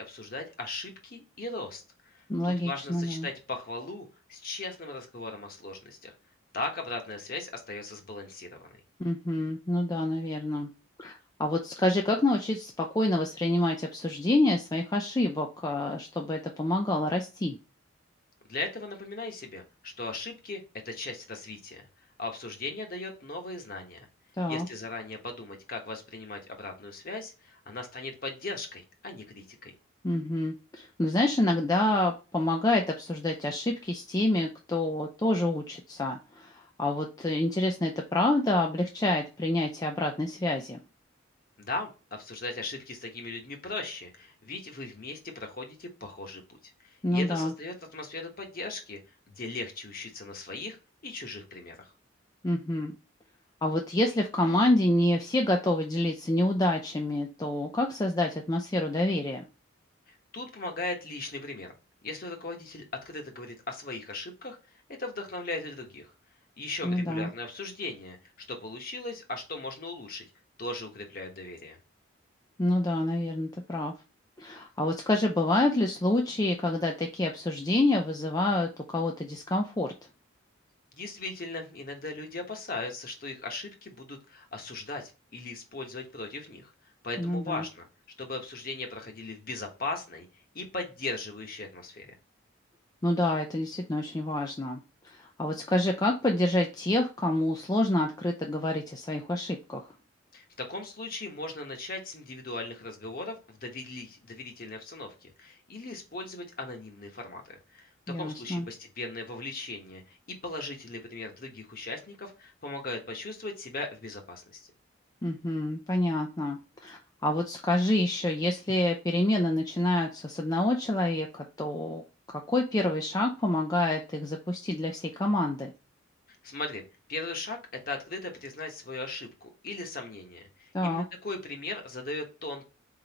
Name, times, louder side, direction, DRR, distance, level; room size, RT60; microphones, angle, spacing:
voice 1, 0.0-6.1 6.5-8.8 18.5-21.9 22.2-24.0 24.5-29.7 41.6-49.0 49.4-50.8 51.0-51.9 60.1-61.7 62.0-66.1 66.6-68.2 68.5-70.2 70.6-71.8 80.9-86.7 87.0-87.9 88.2-90.3 90.5-92.1 100.3-114.7 126.4-126.8 127.1-127.6 127.9-132.6, left 2 dB, 45° left, 3 dB, 1.2 m, -38 dB
voice 2, 2.3-3.3 9.0-10.7 11.0-17.6 24.4-24.7 30.0-40.8 47.0-47.5 52.4-52.9 53.6-59.4 66.8-67.3 72.6-73.9 74.4-79.9 87.2-87.6 93.0-99.9 108.1-108.7 115.2-122.0 122.3-125.7 130.7-131.0, left 1 dB, 20° left, 2 dB, 0.4 m, -27 dB
4.4 x 3.9 x 2.9 m, 0.31 s
head